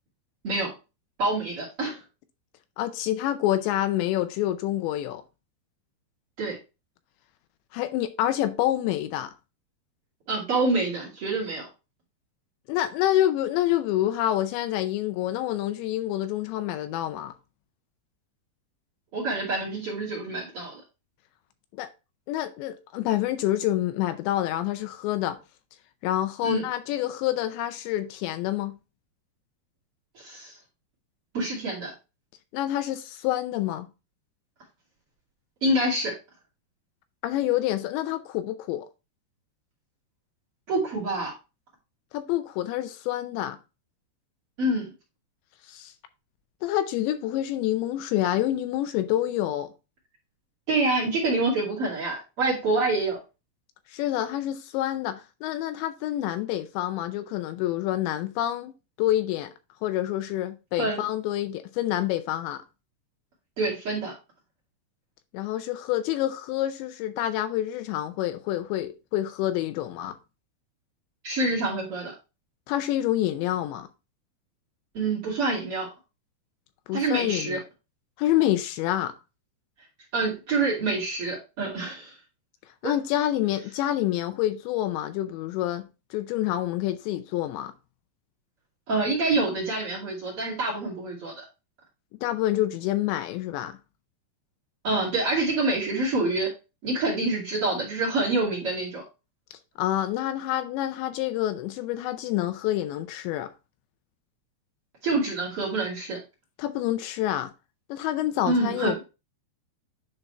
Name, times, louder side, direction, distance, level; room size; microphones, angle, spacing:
voice 1, 1.2-2.0 6.4-6.6 10.3-11.7 19.1-20.8 26.4-26.6 30.1-30.5 31.3-31.9 35.6-36.1 40.7-41.3 44.6-44.9 50.7-53.2 60.8-61.0 63.6-64.1 71.2-72.1 74.9-75.9 76.9-77.6 80.1-82.1 82.8-82.9 88.9-91.4 94.8-96.5 96.8-99.0 105.0-106.2 108.5-109.0, right 2 dB, 35° right, 2.8 m, -26 dB
voice 2, 2.8-5.2 7.7-9.3 12.7-17.3 21.8-21.9 22.3-25.4 26.0-28.8 32.5-33.9 37.2-38.9 42.1-43.6 45.6-45.9 46.6-49.7 53.9-58.7 59.0-59.5 59.8-62.6 65.3-70.2 72.7-73.9 76.9-77.6 78.2-79.1 82.8-85.8 86.1-87.7 92.2-93.8 99.8-103.5 106.6-107.5 107.9-109.0, left 13 dB, 80° left, 2.8 m, -27 dB
10.5 x 4.0 x 3.2 m
omnidirectional pair, 5.3 m